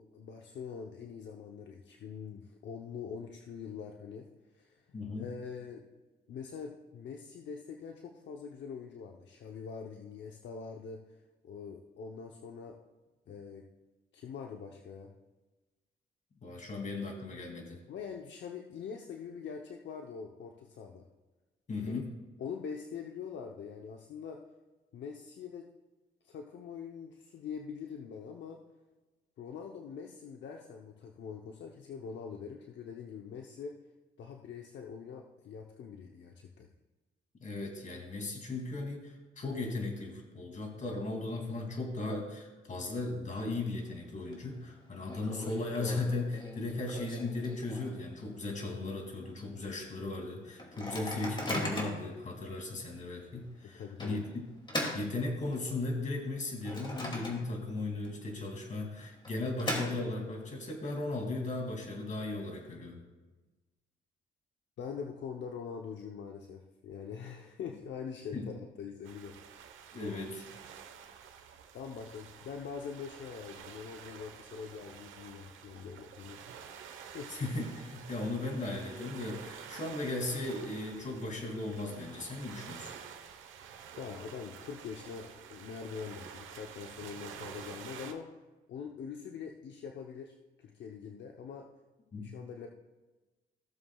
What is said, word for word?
Barcelona'nın en iyi zamanları iki bin onlu on üçlü yıllar hani. Hı hı. Ee, mesela Messi destekleyen çok fazla güzel oyuncu vardı. Xavi vardı, Iniesta vardı. O- Ondan sonra e, kim vardı başka ya? Valla şu an benim de aklıma gelmedi. Ama yani Xavi, Iniesta gibi bir gerçek vardı o orta sahada. Hı hı. Onu besleyebiliyorlardı. Yani aslında Messi'ye de takım oyuncusu diyebilirim ben ama Ronaldo mu Messi mi dersen bu takım oyun konusunda kesinlikle Ronaldo derim. Çünkü dediğim gibi Messi daha bireysel oyuna yatkın biriydi gerçekten. Evet yani Messi çünkü hani çok yetenekli bir futbolcu. Hatta Ronaldo'dan falan çok daha fazla daha iyi bir yetenekli oyuncu. Hani adamın sol ayağı zaten direkt her şeyini direkt çözüyordu. Yani çok güzel çalımlar atıyordu. Çok güzel şutları vardı. Çok güzel frikikleri vardı. Hatırlarsın sen de belki. E, tabii Hani tabii. yet- yetenek konusunda direkt Messi derim ama dediğim takım oyunu işte çalışma genel başarılı olarak bakacaksak ben Ronaldo'yu daha başarılı daha iyi olarak görüyorum. Ben de bu konuda Ronaldo'cuyum maalesef. Yani aynı şey taraftayız Emre. Evet. Bambaşka. Ben bazen böyle şey var. Ronaldo'yu Galatasaray'a geldiğini düşünüyorum. Böyle özellikle. Ya onu ben de hayal ediyorum da şu anda gelse e, çok başarılı olmaz bence. Sen ne düşünüyorsun? Ya adam kırk yaşına merdiven vurdu. Zaten sonra ondan fazla gelmez ama onun ölüsü bile iş yapabilir Türkiye Ligi'nde. Ama şu anda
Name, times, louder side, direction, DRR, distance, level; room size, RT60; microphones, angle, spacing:
voice 1, 0.0-4.3 4.5-4.8 5.1-5.9 6.3-11.0 11.4-12.8 13.3-13.6 14.1-15.1 17.9-21.1 21.9-22.0 22.4-24.4 24.9-25.7 26.2-28.6 29.4-33.7 34.2-36.7 53.6-54.2 64.8-69.4 70.0-70.3 70.9-71.0 71.7-76.7 77.1-77.3 84.0-88.3 88.7-91.7 92.2-92.7, left 6 dB, 65° left, 2 dB, 0.8 m, -44 dB
voice 2, 4.9-5.4 16.4-17.8 21.7-22.1 37.4-54.2 54.9-63.0 68.3-68.5 69.9-70.4 77.3-82.9 92.1-92.4, left 2 dB, 40° left, 1 dB, 2.6 m, -37 dB
Microwave oven, 43.8-44.3 44.6-44.7 45.0-48.1 48.6-48.7 48.9-49.2 49.8-49.9 50.6-52.1 52.7-52.9 54.0-55.8 56.3-57.8 58.0-58.1 59.0-60.4, left 1 dB, 25° left, 2.4 m, -39 dB
sound 1, 69.0-88.1, right 7 dB, 80° right, 1.0 m, -49 dB
16.0 x 7.3 x 2.3 m, 1.2 s
cardioid pair, 90°, 20 cm